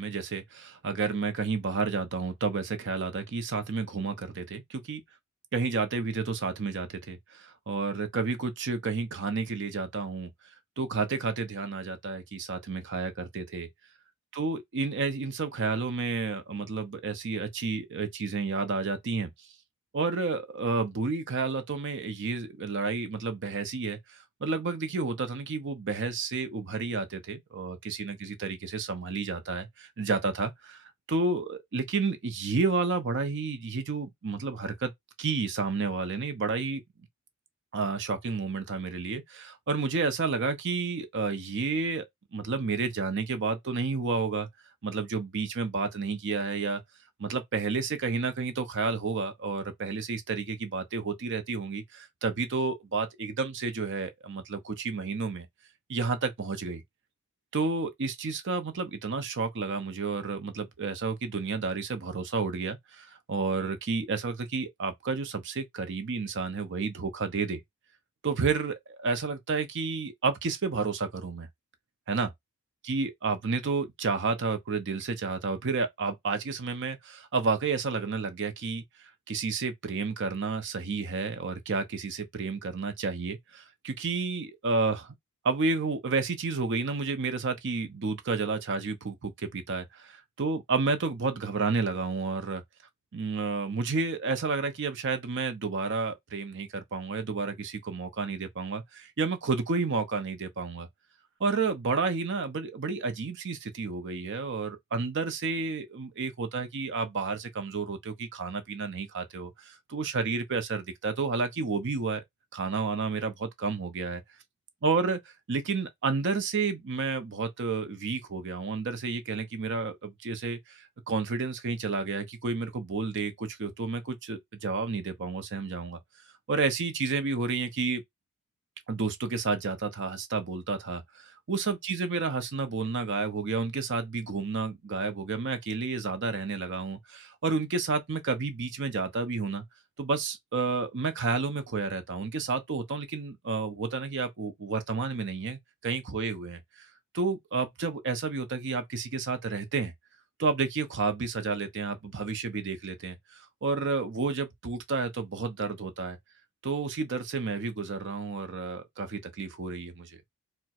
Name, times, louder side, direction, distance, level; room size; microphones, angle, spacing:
voice 1, 0.0-5.0 5.5-10.3 10.8-13.7 14.3-19.3 19.9-34.9 35.2-36.8 37.7-42.1 42.3-44.5 44.8-46.8 47.2-55.5 55.9-56.8 57.5-67.6 68.2-71.5 72.1-72.3 72.8-78.8 79.3-85.1 85.4-90.1 90.4-92.6 93.1-100.9 101.4-112.2 112.5-114.2 114.8-115.2 115.5-126.0 126.5-128.0 128.9-139.6 140.0-146.9 147.1-149.9 150.4-156.2 156.6-160.3, right 4 dB, 55° right, 0.6 m, -31 dB
4.3 x 2.1 x 2.4 m
head